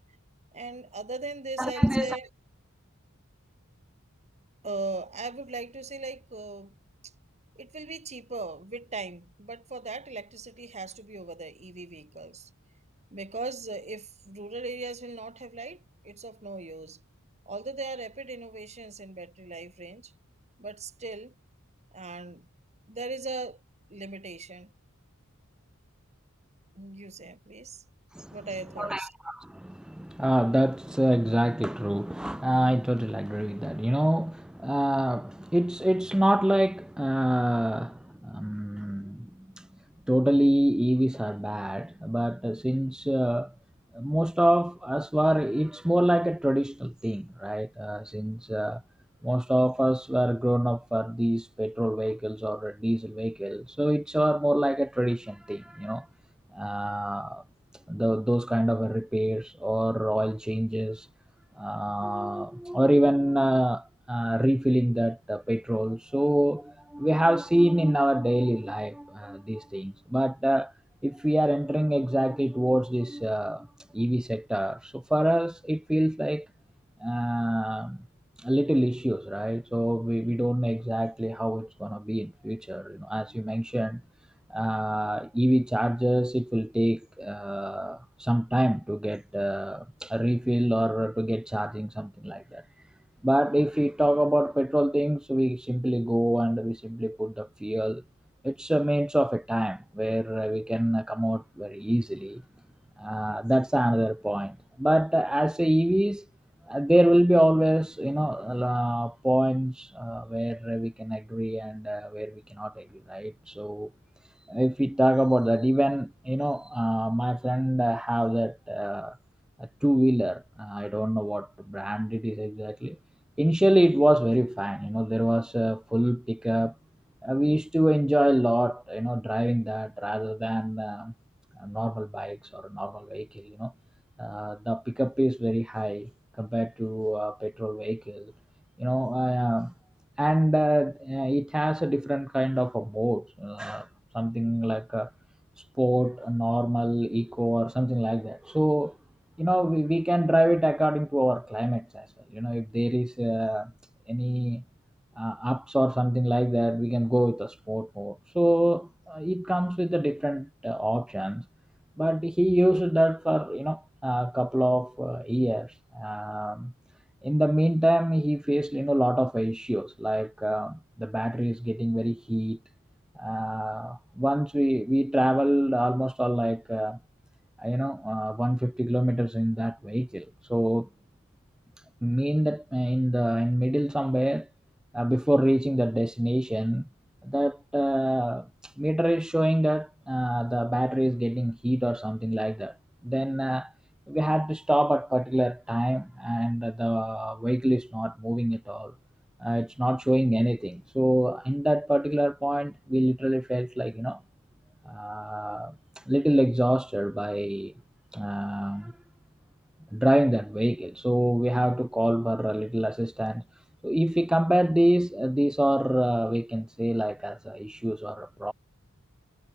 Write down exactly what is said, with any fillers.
And other than this, I'll say, uh, I would like to say, like, uh, it will be cheaper with time, but for that, electricity has to be over the E V vehicles. Because uh, if rural areas will not have light, it's of no use. Although there are rapid innovations in battery life range, but still, and there is a limitation. You say, please. What are your thoughts? Uh, that's uh, exactly true. Uh, I totally agree with that. You know, uh, it's it's not like uh, um, totally E Vs are bad, but uh, since uh, most of us were, it's more like a traditional thing, right? Uh, since uh, most of us were grown up for these petrol vehicles or diesel vehicles, so it's uh, more like a tradition thing, you know. Uh, the, those kind of repairs or oil changes, uh, or even uh, uh, refilling that uh, petrol, so we have seen in our daily life uh, these things. But uh, if we are entering exactly towards this uh, EV sector, so for us it feels like uh, a little issues, right? So we, we don't know exactly how it's going to be in future, you know, as you mentioned. uh, E V chargers, it will take uh, some time to get uh, a refill or to get charging, something like that. But if we talk about petrol things, we simply go and we simply put the fuel. It's a means of a time where uh, we can uh, come out very easily. Uh, that's another point. But uh, as a E Vs, uh, there will be always, you know, uh, points uh, where we can agree and uh, where we cannot agree, right? So if we talk about that, even, you know, uh, my friend uh, have that uh, a two wheeler. uh, I don't know what brand it is exactly. Initially it was very fine, you know, there was a full pickup. Uh, we used to enjoy a lot, you know, driving that rather than uh, normal bikes or a normal vehicle, you know. Uh, the pickup is very high compared to uh, petrol vehicle, you know. Uh, and uh, uh, it has a different kind of a mode, uh, something like a sport, a normal, eco, or something like that. So, you know, we, we can drive it according to our climates as well, you know. If there is uh, any uh, ups or something like that, we can go with the sport mode. So uh, it comes with the different uh, options. But he used that for, you know, a couple of uh, years. um, in the meantime he faced, you know, a lot of issues, like uh, the battery is getting very heat. Uh, once we we traveled almost all like uh, you know, uh, one hundred fifty kilometers in that vehicle. So mean that uh, in the in middle somewhere, uh, before reaching the destination, that uh, meter is showing that uh, the battery is getting heat or something like that. Then uh, we had to stop at particular time, and the vehicle is not moving at all. Uh, it's not showing anything. So in that particular point we literally felt like, you know, uh, little exhausted by um driving that vehicle. So we have to call for a little assistance. So if we compare these, uh, these are uh, we can say like as uh, issues or a problem.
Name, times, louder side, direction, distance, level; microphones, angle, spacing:
voice 1, 0.5-2.3 4.6-6.7 7.6-12.5 13.1-17.0 17.5-20.1 20.6-21.3 21.9-22.5 22.9-23.6 23.9-24.7 26.8-27.8 28.3-29.1, right 3 dB, 35° right, 3.8 m, -38 dB
voice 2, 1.6-2.2 28.1-28.4 28.8-39.3 39.6-39.7 40.1-43.5 43.9-48.8 49.2-56.1 56.5-57.4 57.9-61.1 61.6-70.7 71.0-73.7 73.9-76.5 77.0-78.0 78.4-84.0 84.5-92.6 93.2-98.0 98.4-102.4 103.0-106.3 106.7-113.9 114.5-119.2 119.6-123.0 123.4-126.7 127.2-131.1 131.6-133.7 134.2-136.1 136.4-138.3 138.8-139.7 140.2-143.9 144.1-145.1 145.6-149.0 149.4-152.1 152.3-153.7 154.1-154.6 155.2-161.4 162.0-166.7 167.2-172.6 173.2-177.0 177.6-180.9 182.0-184.5 184.9-186.9 187.2-192.8 193.0-193.7 194.1-198.9 199.4-204.2 204.8-207.7 208.1-208.9 209.9-213.4 213.8-218.5, right 1 dB, 5° right, 0.3 m, -26 dB
head